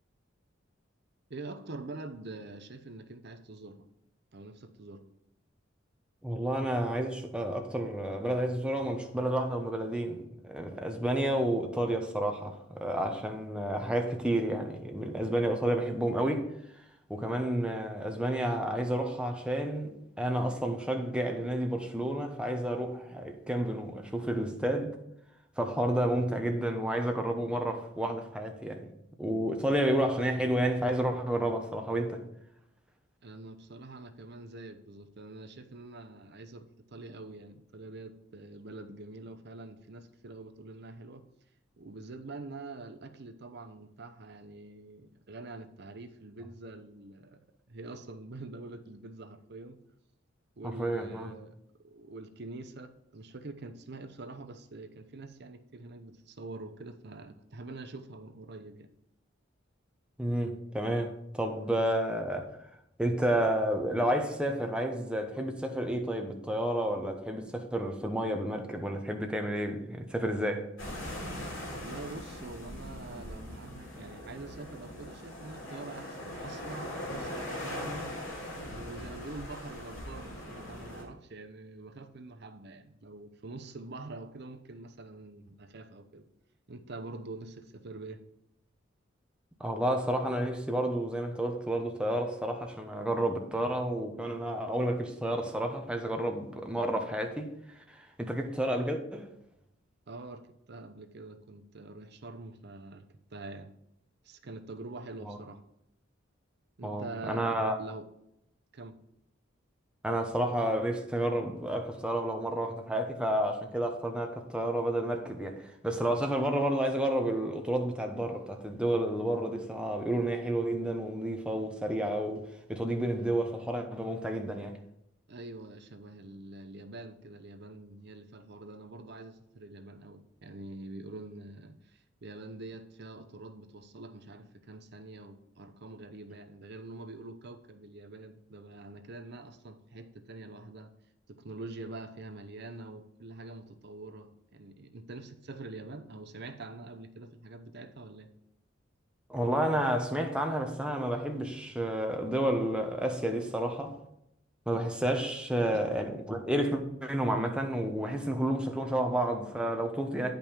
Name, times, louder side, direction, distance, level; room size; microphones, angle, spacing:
voice 1, 1.3-3.9 4.3-5.1 33.2-41.2 41.8-47.4 47.7-49.8 50.6-51.5 51.8-58.9 71.7-78.1 78.7-86.3 86.7-88.2 100.1-103.7 104.2-105.6 106.8-108.0 108.7-109.0 125.3-140.9 141.3-148.3 155.7-155.9, right 2 dB, 55° right, 0.7 m, -45 dB
voice 2, 6.2-16.5 16.8-16.9 17.1-25.0 25.6-28.9 29.2-32.2 50.6-51.3 60.2-62.6 63.0-70.7 89.6-99.3 105.2-105.4 106.8-107.8 110.0-122.4 122.7-124.8 149.3-153.9 154.7-160.3, right 1 dB, 5° right, 0.9 m, -30 dB
sound 1, 70.8-81.0, left 1 dB, 85° left, 3.0 m, -41 dB
9.2 x 5.3 x 4.5 m
head